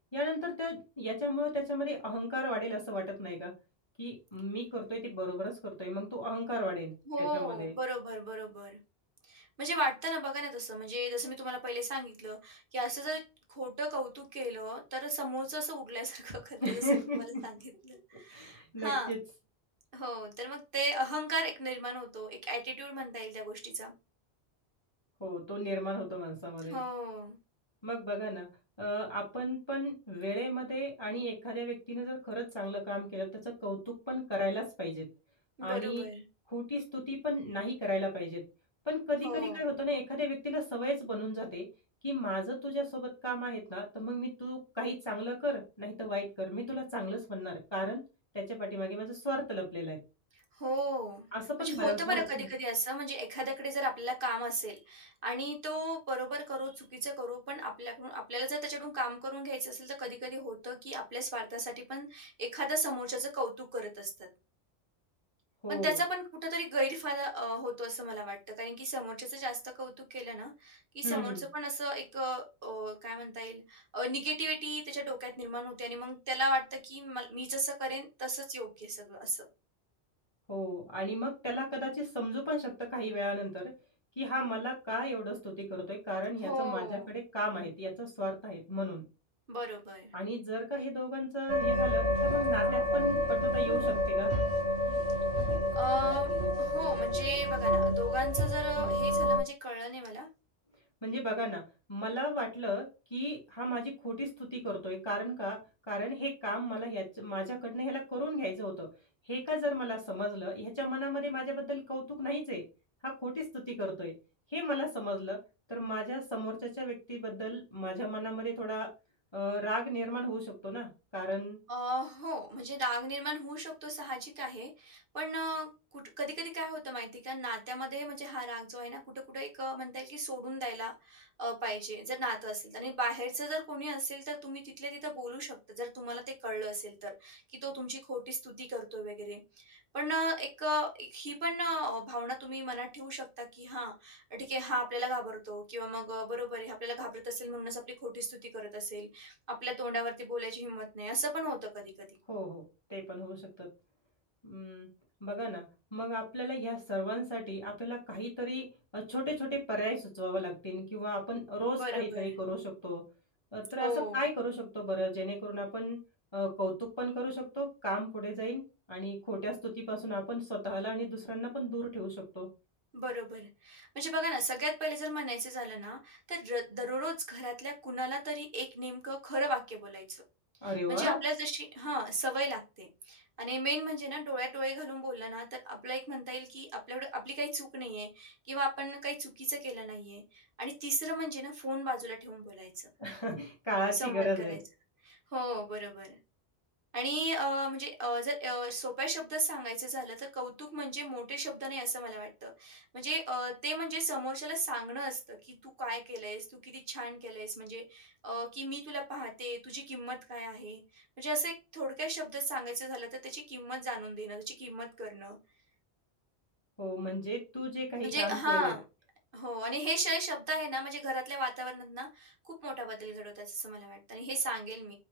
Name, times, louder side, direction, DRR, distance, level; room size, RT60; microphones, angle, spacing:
voice 1, 0.1-3.5 4.0-7.7 16.6-17.4 18.3-19.2 25.2-26.8 27.8-28.5 28.8-35.1 35.6-36.0 36.5-38.4 38.8-41.7 42.0-48.0 48.3-50.0 51.3-52.5 65.6-66.0 71.0-71.4 80.5-83.7 84.2-89.0 90.1-94.3 101.0-101.6 101.9-105.6 105.9-108.9 109.2-112.6 113.0-114.1 114.5-115.4 115.7-118.9 119.3-121.6 152.3-152.6 152.9-153.7 154.4-154.9 155.2-155.6 155.9-158.7 158.9-163.0 163.5-166.0 166.3-168.6 168.9-172.5 180.6-181.2 193.0-194.6 216.8-218.7, equal, 25° left, -3 dB, 1.4 m, -35 dB
voice 2, 7.1-8.8 9.3-13.2 13.5-17.6 17.8-19.1 19.9-23.9 26.7-27.4 35.6-36.2 39.2-39.6 50.5-51.3 51.6-64.3 65.7-79.5 86.4-87.1 89.5-90.1 95.8-96.3 96.6-100.3 121.7-152.2 161.7-162.3 163.8-164.2 172.9-180.2 180.6-192.7 193.9-194.6 195.0-196.2 196.9-215.4 218.0-218.8 219.3-224.9, right 1 dB, 55° right, 3 dB, 1.5 m, -36 dB
sound 1, 91.5-99.4, left 1 dB, 75° right, 1.3 m, -29 dB
5.3 x 3.3 x 2.9 m, 0.28 s
omnidirectional pair, 1.1 m